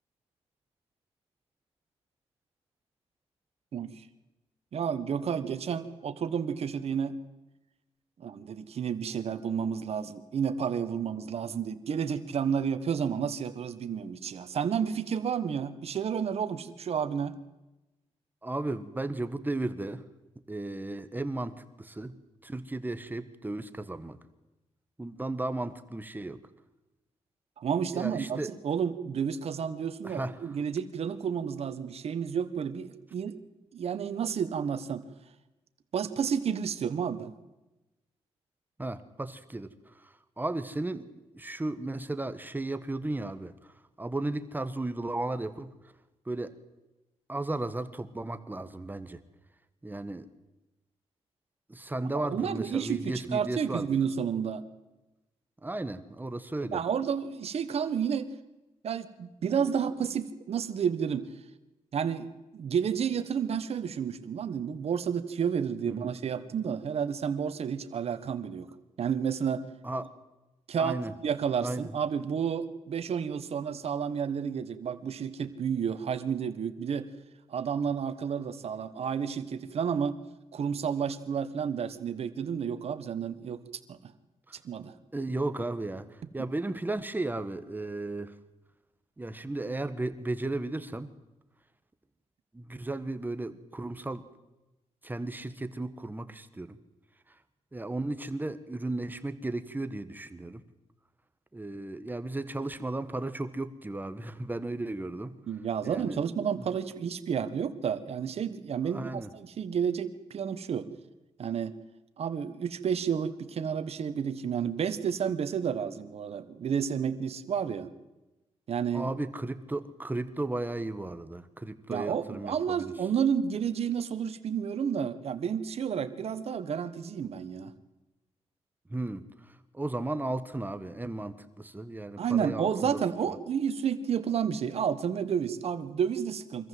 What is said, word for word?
Uy. Ya Gökay geçen oturdum bir köşede yine. Lan dedik yine bir şeyler bulmamız lazım. Yine paraya vurmamız lazım deyip gelecek planları yapıyoruz ama nasıl yaparız bilmiyorum hiç ya. Senden bir fikir var mı ya? Bir şeyler öner oğlum şu, şu abine. Abi bence bu devirde eee, en mantıklısı Türkiye'de yaşayıp döviz kazanmak. Bundan daha mantıklı bir şey yok. Tamam işte Ya ama işte baksana oğlum döviz kazan diyorsun da heh, gelecek planı kurmamız lazım. Bir şeyimiz yok böyle bir yani nasıl anlatsam. Bas, pasif gelir istiyorum abi ben. heh, pasif gelir. Abi senin şu mesela şey yapıyordun ya abi. Abonelik tarzı uygulamalar yapıp böyle azar azar toplamak lazım bence. Yani sende Ama vardır bunlar da mesela iş yükü V D S V D çıkartıyor S ki vardır. günün sonunda. Aynen orası öyle. Ya orada şey kalmıyor yine yani biraz daha pasif nasıl diyebilirim? Yani geleceğe yatırım ben şöyle düşünmüştüm lan dedim, bu borsada tüyo verir Hı diye bana hı. şey yaptım da herhalde sen borsayla hiç alakan bile yok. Yani mesela A- kağıt aynen. yakalarsın. Aynen. Abi bu beş on yıl sonra sağlam yerlere gelecek. Bak bu şirket büyüyor, hacmi de büyük. Bir de adamların arkaları da sağlam. Aile şirketi falan ama kurumsallaştılar falan dersin diye bekledim de yok abi senden yok çıkmadı. E, yok abi ya. Ya benim plan şey abi. e, Ya şimdi eğer be- becerebilirsem güzel bir böyle kurumsal kendi şirketimi kurmak istiyorum. Ya onun için de ürünleşmek gerekiyor diye düşünüyorum. Ee, Ya bize çalışmadan para çok yok gibi abi. Ben öyle gördüm. Ya zaten Yani çalışmadan para hiç, hiçbir yerde yok da yani şey yani benim aynen. aslında ki gelecek planım şu. Yani abi üç beş yıllık bir kenara bir şey birikim. Yani BES desem BES'e de razıyım bu arada. Bir de emeklisi var ya. Yani Abi kripto kripto bayağı iyi bu arada. Kriptoya ya o, yatırım onlar, yapabilir. onların geleceği nasıl olur hiç bilmiyorum da ya benim şey olarak biraz daha garanticiyim ben ya. Hmm. O zaman altın abi en mantıklısı. Yani Aynen parayı o altında zaten o tutmak. sürekli yapılan bir şey. Altın ve döviz. Abi döviz de sıkıntı.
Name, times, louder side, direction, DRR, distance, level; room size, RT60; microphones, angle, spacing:
voice 1, 4.7-7.2 8.2-17.3 27.6-33.3 33.7-35.0 35.9-37.3 52.3-53.0 53.3-54.6 56.7-58.3 58.8-61.3 61.9-62.3 62.5-68.7 69.0-69.6 70.7-70.9 71.2-77.1 77.5-80.2 80.5-83.6 83.9-84.0 84.6-84.9 105.5-110.9 111.4-111.7 112.2-117.9 118.7-119.1 121.9-127.7 132.2-136.7, right 7 dB, 65° right, 11 dB, 1.5 m, -31 dB
voice 2, 18.4-20.0 20.5-22.2 22.4-24.2 25.0-26.4 27.9-28.5 30.0-30.6 38.8-45.7 46.2-46.6 47.3-49.2 49.8-50.3 51.7-53.9 55.6-56.8 65.9-66.1 69.8-70.1 70.8-71.1 71.6-71.9 84.5-84.6 85.1-88.4 89.2-91.1 92.5-94.2 95.0-96.8 97.3-97.4 97.7-100.6 101.5-105.3 105.8-106.2 106.6-106.7 108.8-109.3 118.9-122.9 128.9-133.0 133.3-133.4, right 2 dB, 15° right, 11 dB, 1.4 m, -35 dB
24.5 x 14.5 x 7.8 m, 1.0 s
cardioid pair, 80°, 11 cm